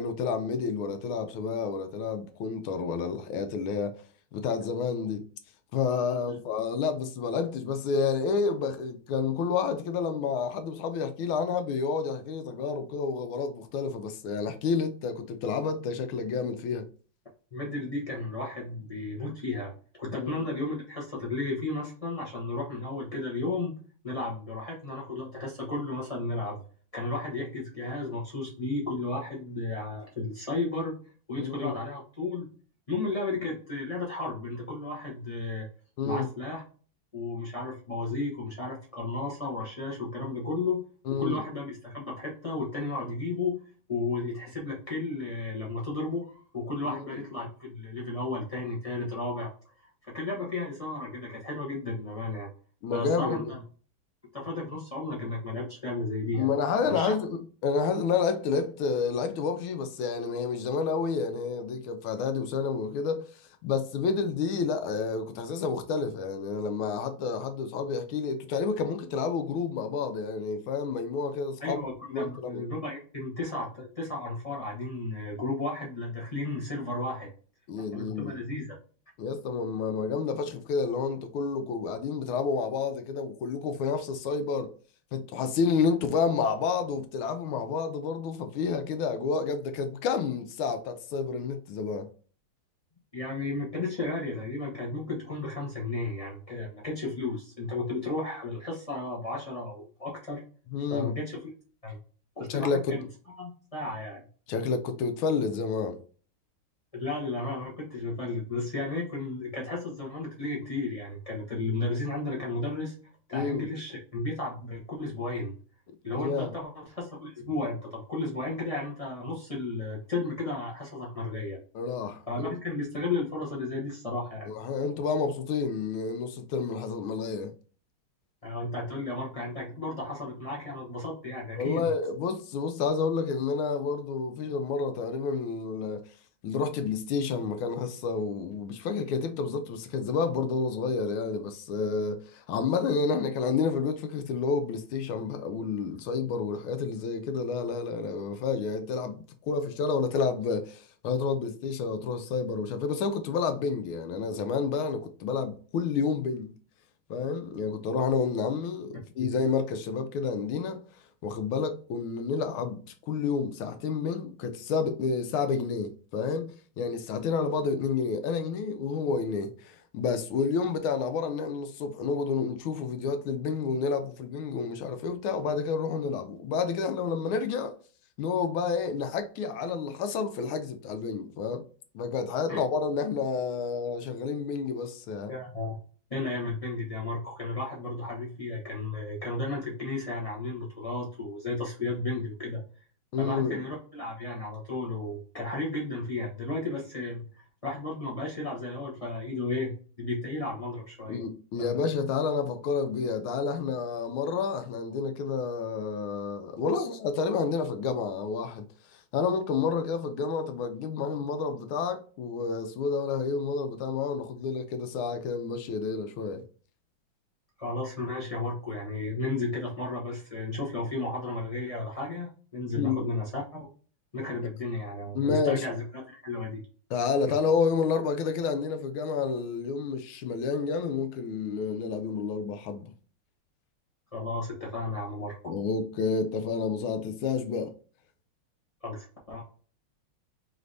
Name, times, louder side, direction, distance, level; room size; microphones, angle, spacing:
voice 1, 0.0-4.0 4.3-5.2 5.7-16.9 20.1-20.5 31.4-31.7 36.0-36.3 41.1-41.4 46.9-47.2 52.8-53.6 56.3-63.2 63.6-71.8 72.1-72.6 77.7-78.4 79.2-84.7 85.1-92.1 100.7-101.2 102.5-103.0 104.5-106.0 113.3-113.7 116.2-116.5 121.7-122.5 124.5-127.5 131.6-136.1 136.4-156.5 157.1-160.8 161.2-177.7 178.2-181.6 181.9-185.3 193.1-193.6 201.1-208.7 209.1-216.4 222.8-223.1 225.1-225.7 226.9-232.9 235.4-237.7, left 5 dB, 90° left, 1.5 m, -30 dB
voice 2, 17.5-23.7 24.0-26.6 26.9-31.0 31.3-32.5 32.9-35.7 36.0-36.6 37.1-40.8 41.1-43.6 43.9-49.5 50.1-52.5 52.9-53.6 54.3-56.6 56.8-57.1 71.6-77.3 77.9-78.8 93.1-100.4 100.9-101.4 101.8-102.0 102.4-103.1 103.4-104.2 106.9-112.9 113.3-115.5 116.0-121.6 122.3-124.5 128.4-131.9 182.5-182.6 185.3-185.8 186.1-192.6 193.2-201.2 201.6-201.7 217.6-223.7 224.1-226.6 227.2-227.3 234.1-235.5 238.8-239.4, left 3 dB, 55° left, 0.3 m, -33 dB
4.8 x 2.6 x 3.2 m
omnidirectional pair, 2.2 m